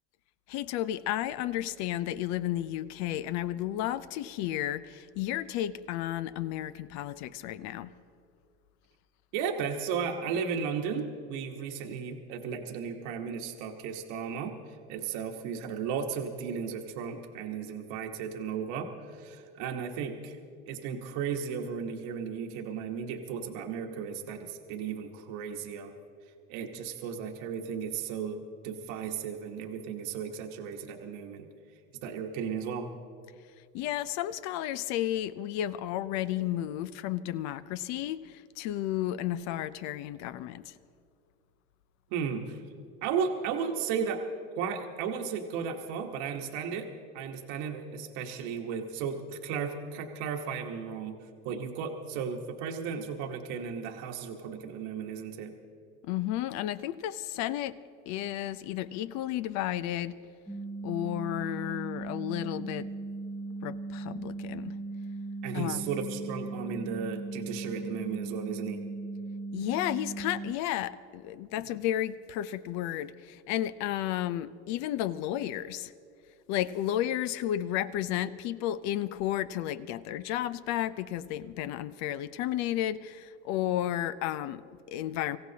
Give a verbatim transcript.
Hey, Toby, I understand that you live in the U K, and I would love to hear your take on American politics right now. Yeah, Beth. So I, I live in London. We've recently elected a new Prime Minister, Keir Starmer itself, who's had a lot of dealings with Trump and he's invited him over. And I think it's been crazy over in the, here in the U K, but my immediate thoughts about America is that it's been even crazier. It just feels like everything is so divisive and everything is so exaggerated at the moment. Is that your opinion as well? Yeah, some scholars say we have already moved from democracy to an authoritarian government. Hmm. I won't. I won't say that quite. I won't say go that far, but I understand it. I understand it, especially with. So clarify, clarify if I'm wrong. But you've got so the president's Republican and the House is Republican at the moment, isn't it? Mm-hmm. And I think the Senate is either equally divided or a little bit Republican. And he's um, sort of strong arming the judiciary at the moment as well, isn't he? Yeah, he's kind. Yeah, that's a very perfect word. And um, even the lawyers, like lawyers who would represent people in court to like get their jobs back because they've been unfairly terminated, or um, environment.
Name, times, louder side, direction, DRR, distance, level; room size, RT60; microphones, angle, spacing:
voice 1, 0.5-7.9 33.7-40.7 56.0-57.8 58.1-60.2 60.8-62.9 63.6-64.7 65.5-65.8 69.5-75.9 76.5-85.4, left 12 dB, 55° left, 16 dB, 0.6 m, -32 dB
voice 2, 9.3-14.6 14.9-20.4 20.7-25.9 26.5-31.5 32.0-32.9 42.1-42.6 43.0-44.2 44.5-46.9 47.1-51.2 51.4-55.5 65.4-68.8, right 6 dB, 60° right, 3 dB, 1.3 m, -35 dB
sound 1, 60.5-70.5, right 3 dB, ahead, 0.7 m, -38 dB
24.5 x 15.5 x 2.8 m, 2.3 s
supercardioid pair, 105°, 34 cm